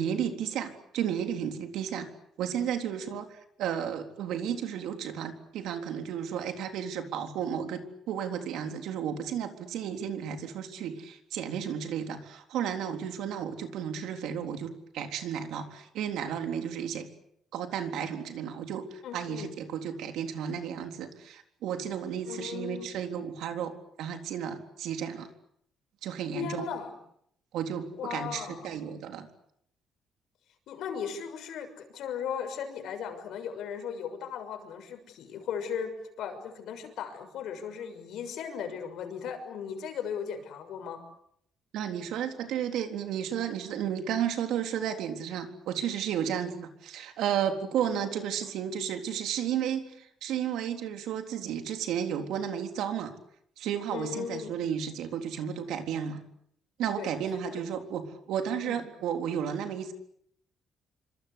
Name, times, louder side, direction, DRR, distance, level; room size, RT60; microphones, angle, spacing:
voice 1, 0.0-2.1 2.4-17.1 17.5-25.3 26.0-26.7 27.5-29.3 41.7-53.1 53.6-56.2 56.8-59.9, right 8 dB, 80° right, 6 dB, 3.8 m, -33 dB
voice 2, 19.0-19.5 22.3-22.9 26.3-26.9 28.0-28.7 30.7-35.9 36.2-41.0 47.8-48.1 53.9-54.6 57.0-57.2 57.5-57.6 58.6-58.8, left 7 dB, 70° left, 7 dB, 6.4 m, -37 dB
27.0 x 25.5 x 8.4 m, 0.72 s
cardioid pair, 165°, 0 cm